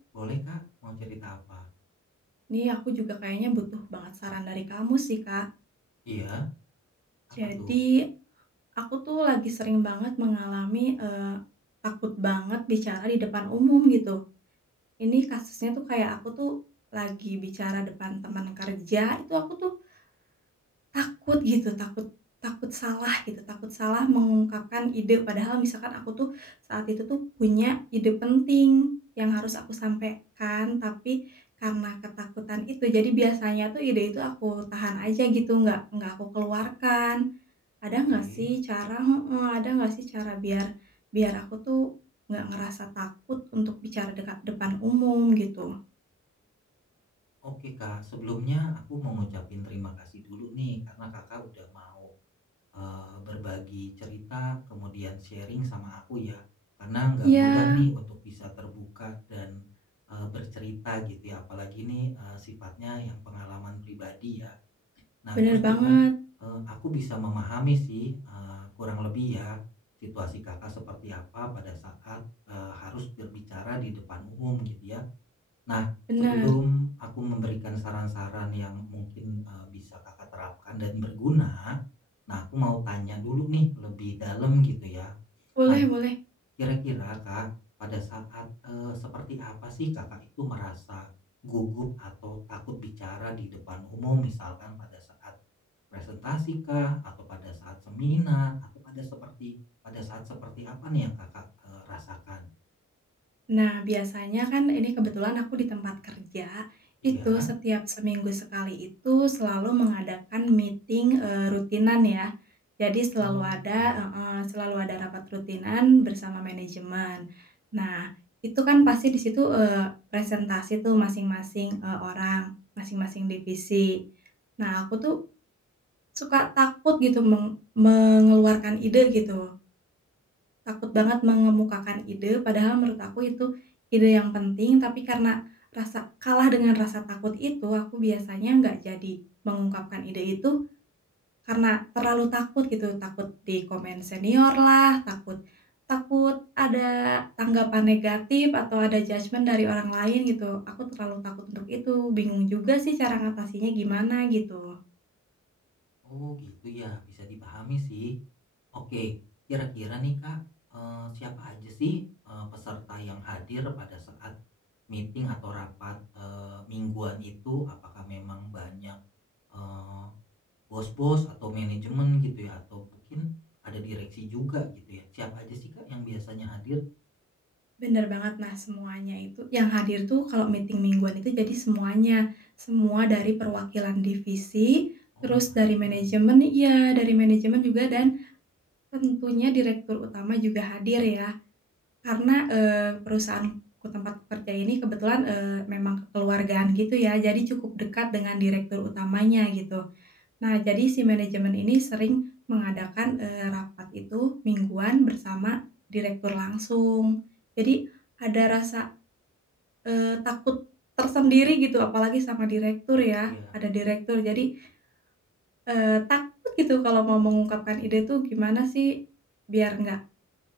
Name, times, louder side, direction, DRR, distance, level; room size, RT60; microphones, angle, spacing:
voice 1, 0.1-0.9 1.2-1.6 6.1-6.4 7.6-7.7 38.1-38.4 47.4-47.5 47.8-52.1 52.7-56.4 56.8-59.6 60.1-64.5 65.2-66.0 66.4-69.6 70.1-72.2 72.5-75.0 75.7-75.9 76.3-81.8 82.3-85.1 85.7-85.8 86.6-87.5 87.8-91.1 91.4-95.3 95.9-97.0 97.3-98.5 98.8-99.1 99.4-99.5 99.8-102.5 107.0-107.5 113.2-114.0 156.0-158.1 158.9-159.1 159.5-160.4 160.7-164.3 164.9-168.9 169.5-170.1 170.7-173.3 173.6-176.8 185.2-185.4 185.8-186.0 213.2-213.5, left 1 dB, 80° left, -3 dB, 2.6 m, -33 dB
voice 2, 2.5-5.4 7.4-8.0 9.1-11.4 12.2-14.2 15.0-16.5 16.9-19.4 20.9-21.9 22.7-23.2 23.8-26.8 27.1-28.9 29.2-30.1 30.4-31.2 31.6-31.9 32.5-37.2 37.8-40.7 41.1-41.9 42.3-43.1 43.5-43.6 43.9-45.8 57.2-57.8 65.3-66.1 76.1-76.5 85.6-86.1 103.5-106.6 107.0-112.3 112.8-117.2 117.7-118.1 118.6-122.5 122.8-124.0 124.6-125.1 126.2-127.5 127.8-129.5 130.9-133.5 133.9-135.3 135.7-135.9 136.2-137.0 137.3-139.1 139.4-140.6 141.5-142.4 142.8-142.9 143.5-145.1 145.9-150.6 151.0-151.2 151.5-154.8 177.8-179.3 179.5-182.2 182.7-184.8 185.2-188.1 188.9-191.3 192.0-193.5 193.9-194.0 194.3-197.4 197.7-199.8 200.4-202.2 202.5-203.6 203.9-205.6 205.9-207.1 207.6-207.8 208.2-208.8 209.8-210.2 211.0-214.5 215.7-216.2 216.7-218.9 219.5-220.0, right 2 dB, 30° right, 5 dB, 1.1 m, -24 dB
4.3 x 3.1 x 3.6 m, 0.29 s
wide cardioid pair, 85°, 31 cm